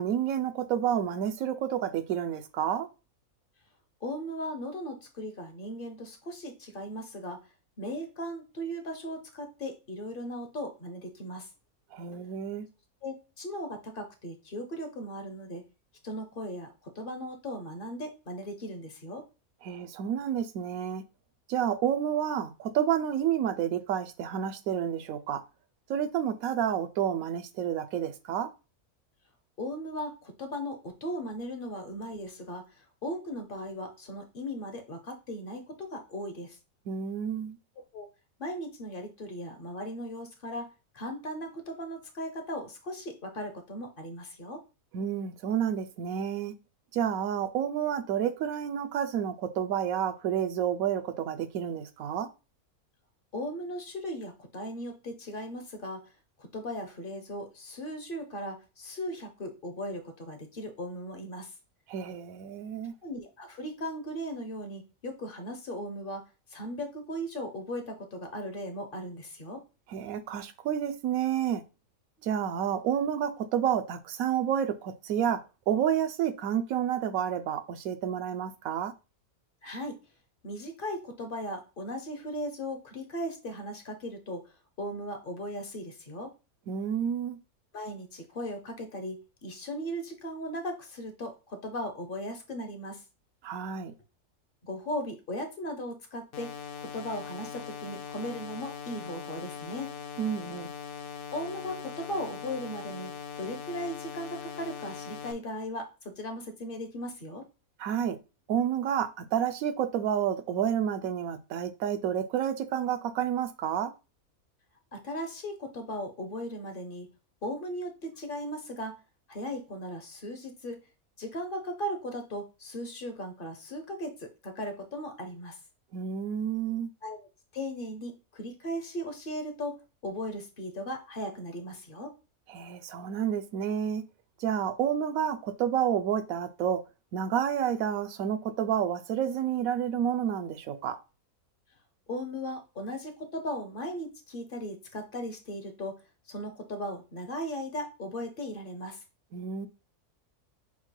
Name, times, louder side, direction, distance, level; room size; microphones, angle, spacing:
voice 1, 0.0-2.9 11.9-12.7 19.6-21.0 21.5-25.4 25.9-28.5 36.9-37.6 44.9-46.5 46.9-52.3 61.9-62.9 69.9-71.6 72.2-75.4 75.7-78.9 86.7-87.4 93.4-93.9 100.2-100.7 107.8-108.2 108.5-113.9 125.9-126.9 132.5-134.0 134.4-136.8 137.1-141.0 149.3-149.7, right 9 dB, 75° right, 1.0 m, -30 dB
voice 2, 4.0-7.4 7.8-11.5 13.0-15.6 16.0-19.2 29.6-32.6 33.0-36.6 37.9-38.1 38.4-44.6 53.3-56.0 56.4-61.5 63.0-66.2 66.5-69.6 79.6-80.0 80.4-84.4 84.8-86.3 87.7-93.0 94.6-99.9 101.3-103.1 103.4-107.4 114.9-117.1 117.4-118.9 119.3-120.8 121.2-125.6 127.0-127.2 127.5-132.1 142.1-145.9 146.3-149.0, equal, 45° left, 0.8 m, -37 dB
sound 1, 96.3-105.3, left 7 dB, 75° left, 0.5 m, -41 dB
7.0 x 3.2 x 2.2 m
omnidirectional pair, 1.6 m